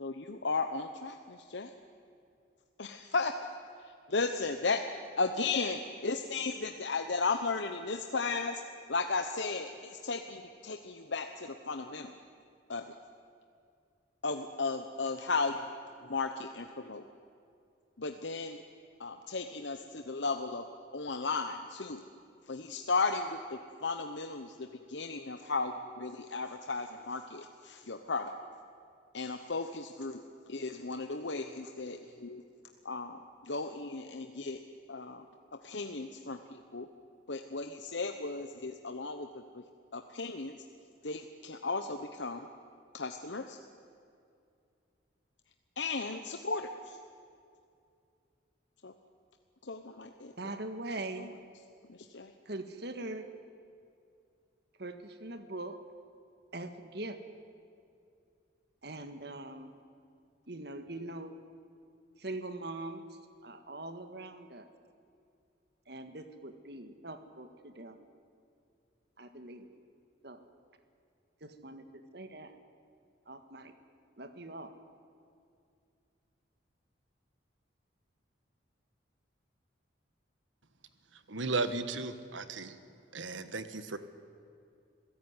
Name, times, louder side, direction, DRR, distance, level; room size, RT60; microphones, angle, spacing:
voice 1, 0.0-1.7 2.8-3.3 4.1-4.8 5.2-8.6 8.9-12.1 12.7-12.9 14.2-15.7 16.0-17.0 18.0-18.6 19.0-20.6 20.9-22.0 22.5-28.3 29.1-30.2 30.5-32.4 32.8-34.6 34.9-35.2 35.6-36.9 37.3-39.6 39.9-40.6 41.0-42.5 42.9-43.6 45.8-47.0 48.8-48.9 49.6-50.3 51.2-51.3 51.9-52.3, left 4 dB, 65° left, 6 dB, 1.0 m, -35 dB
voice 2, 50.4-51.3 52.5-53.3 54.8-55.8 56.5-57.2 58.8-59.8 60.5-61.3 62.2-64.7 65.9-68.0 69.2-69.7 70.2-70.5 71.4-72.6 73.3-73.7 74.2-74.7, right 2 dB, 55° right, 8 dB, 1.8 m, -42 dB
voice 3, 81.3-82.7 83.1-84.0, right 3 dB, 80° right, 11 dB, 1.5 m, -35 dB
27.5 x 16.5 x 9.7 m, 2.5 s
head